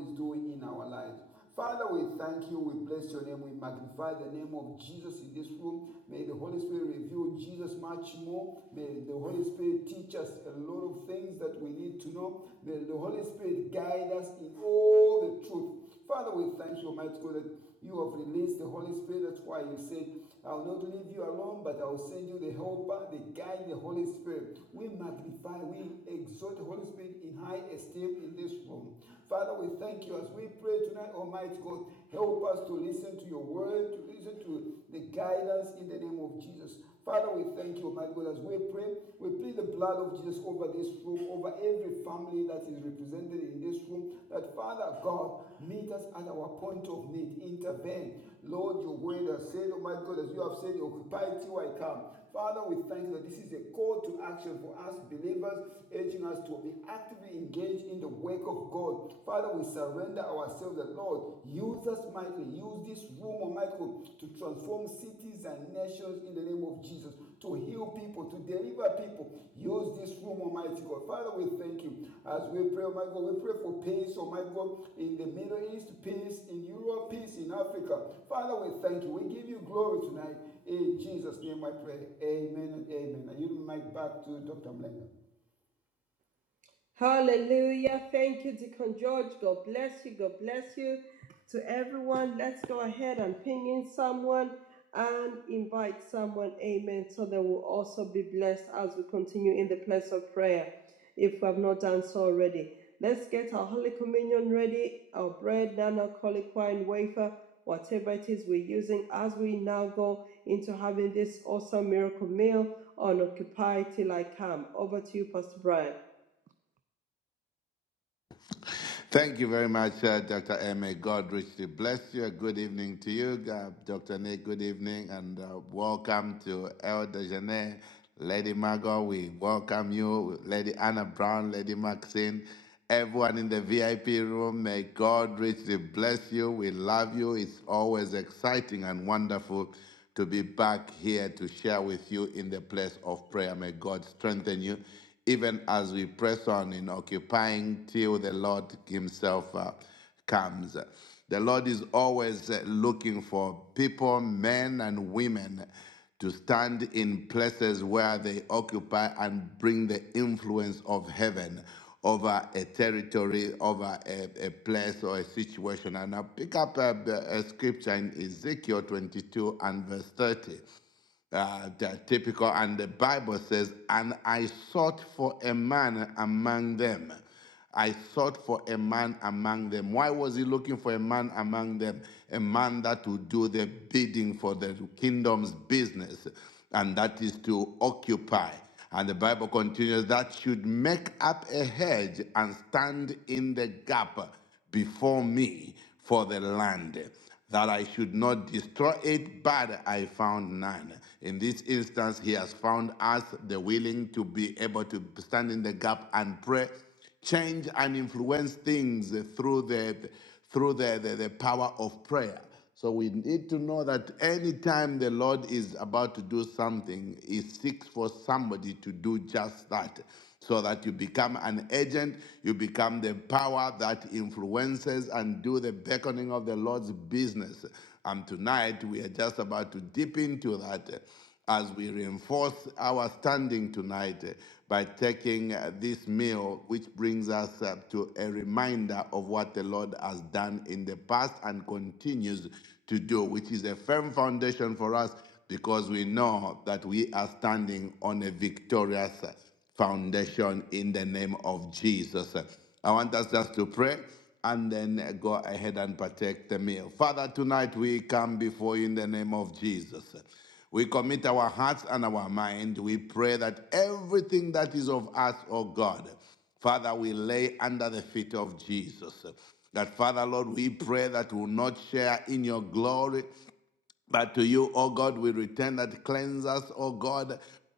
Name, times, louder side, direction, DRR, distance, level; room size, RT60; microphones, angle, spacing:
voice 1, 0.0-15.6 16.0-17.5 17.8-20.1 20.4-38.9 39.2-85.0, equal, 10° right, 0 dB, 3.0 m, -37 dB
voice 2, 87.0-94.5 94.9-100.7 101.0-102.7 103.0-107.3 107.7-110.2 110.5-112.7 113.0-115.9, right 8 dB, 40° right, 11 dB, 0.5 m, -31 dB
voice 3, 118.6-170.8 171.3-194.3 194.7-197.1 197.5-206.7 207.2-212.4 212.8-245.1 245.5-249.3 249.8-252.4 252.8-254.0 254.4-266.3 266.6-273.3 274.1-277.6, left 6 dB, 20° left, 15 dB, 0.4 m, -31 dB
17.5 x 8.0 x 2.6 m, 0.90 s
cardioid pair, 90°, 20 cm